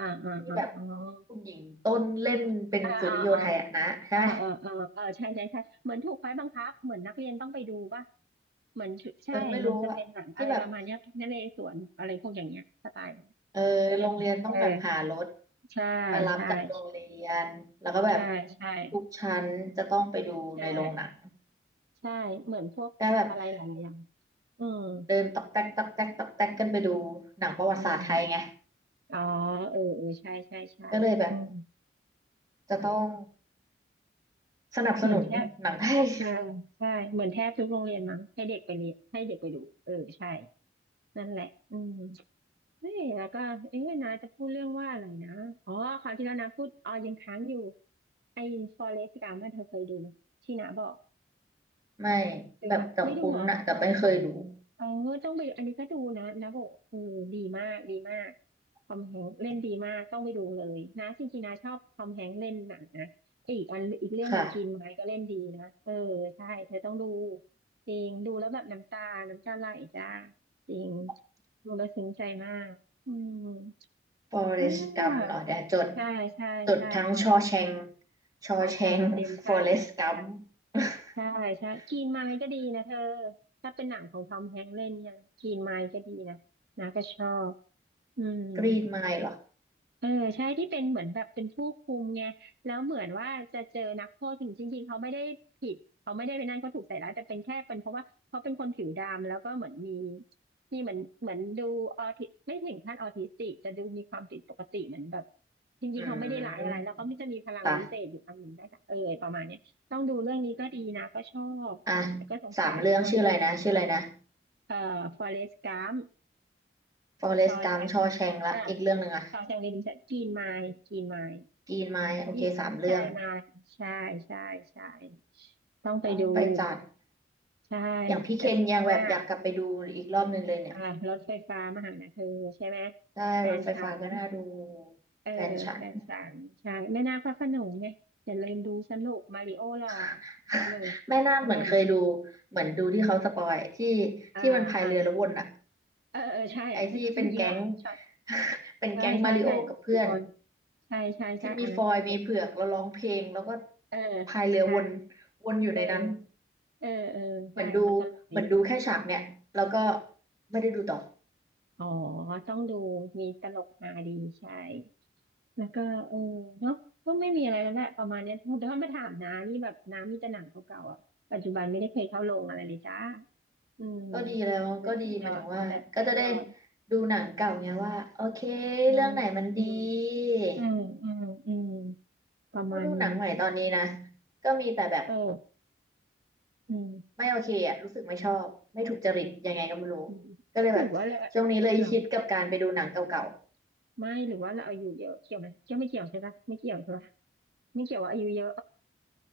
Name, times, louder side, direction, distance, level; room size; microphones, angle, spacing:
voice 1, 0.0-1.2 2.8-3.6 4.1-8.0 8.8-12.6 12.9-13.2 14.0-14.8 15.7-16.8 18.1-19.0 20.6-21.0 22.0-22.9 23.3-24.1 24.6-25.1 27.8-28.2 29.1-31.0 31.3-31.6 35.0-35.5 36.2-40.5 41.1-42.2 42.8-47.7 48.4-50.1 50.5-51.0 52.6-53.6 54.8-58.3 58.9-63.1 63.5-67.4 67.9-70.3 70.7-71.1 71.6-72.8 73.1-73.7 74.6-75.4 76.0-77.3 78.6-79.6 80.1-80.3 81.2-83.3 83.6-86.4 86.8-87.5 88.2-88.8 90.0-95.4 95.6-95.8 96.1-98.0 98.3-100.2 100.7-104.4 104.7-105.2 105.8-109.6 109.9-111.8 112.3-113.2 114.7-116.1 117.5-117.9 118.5-118.8 119.3-121.5 122.3-122.5 122.9-123.4 123.7-125.5 125.8-126.7 127.7-128.5 128.9-129.2 130.7-132.9 133.4-134.2 135.3-138.0 138.3-140.2 140.6-141.0 141.4-141.8 144.3-145.1 146.1-148.0 148.9-150.3 150.9-151.8 153.9-154.4 154.7-155.0 155.7-156.2 156.8-158.5 161.8-164.9 165.6-171.0 171.3-173.2 173.8-174.4 174.8-176.4 178.9-179.2 179.6-179.9 180.5-182.0 182.5-183.4 185.1-185.4 186.7-187.1 190.1-190.4 190.7-191.3 191.8-192.0 194.0-197.1 197.7-198.6, right 3 dB, 60° right, 0.9 m, -34 dB
voice 2, 1.3-4.4 9.3-10.0 10.4-10.6 13.5-15.3 16.1-16.4 16.7-18.2 18.9-21.1 23.0-23.3 25.1-28.5 30.9-31.4 32.7-33.3 34.7-36.3 52.0-54.6 64.3-64.5 74.3-76.0 76.7-77.9 78.4-80.4 80.7-81.1 88.6-89.4 106.0-106.8 107.6-107.9 111.9-112.2 112.5-114.1 117.2-119.3 121.7-123.2 126.1-126.8 128.1-130.8 133.2-134.9 135.4-135.8 139.9-145.5 146.7-147.8 148.3-150.2 151.4-153.7 154.3-155.0 155.4-156.2 157.6-158.1 158.3-160.0 160.5-161.0 174.1-176.4 176.9-180.6 182.7-184.1 184.4-185.1 187.2-190.1 190.5-190.9 191.3-193.3, right 1 dB, 20° right, 3.3 m, -29 dB
16.0 x 15.0 x 5.9 m
head